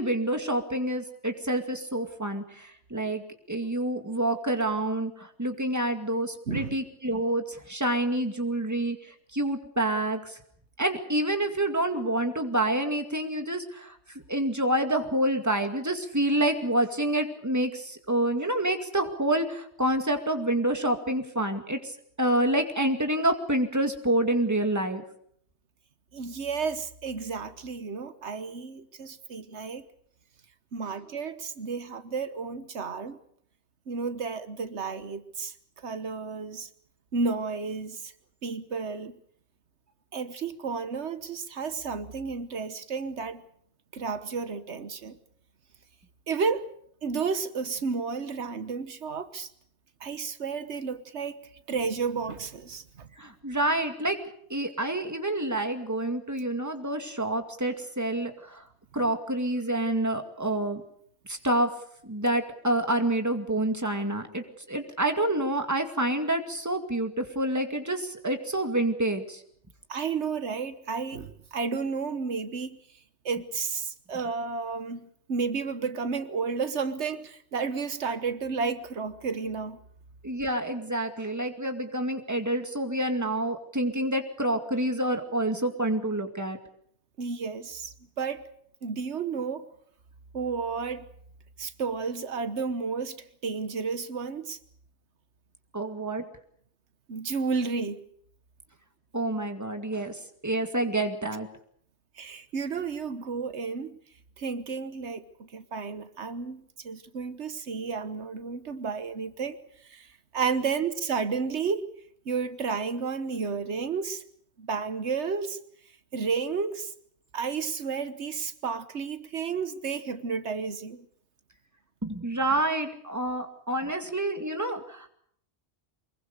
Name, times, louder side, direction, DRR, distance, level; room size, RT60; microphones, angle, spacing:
voice 1, 0.0-3.2 3.5-9.0 9.3-10.4 10.8-13.9 14.3-21.9 22.2-25.0 53.2-54.2 54.5-58.6 58.9-60.8 61.3-61.7 62.0-69.4 80.2-86.6 95.7-96.2 99.1-100.2 100.4-101.5 122.0-125.1, right 1 dB, 15° right, 5 dB, 2.2 m, -28 dB
voice 2, 26.1-29.9 30.7-33.2 33.9-35.5 35.8-36.7 37.1-38.1 38.4-39.2 40.1-43.4 43.9-45.2 46.3-46.7 47.0-49.5 50.0-53.1 69.9-72.8 73.2-79.8 87.2-88.4 88.8-89.7 90.3-91.0 91.6-94.6 97.1-98.0 102.1-104.0 104.4-109.6 109.8-111.8 112.2-114.2 114.6-115.6 116.1-116.9 117.3-121.0, right 5 dB, 85° right, 11 dB, 1.5 m, -32 dB
24.5 x 22.0 x 6.8 m, 0.66 s
omnidirectional pair, 1.1 m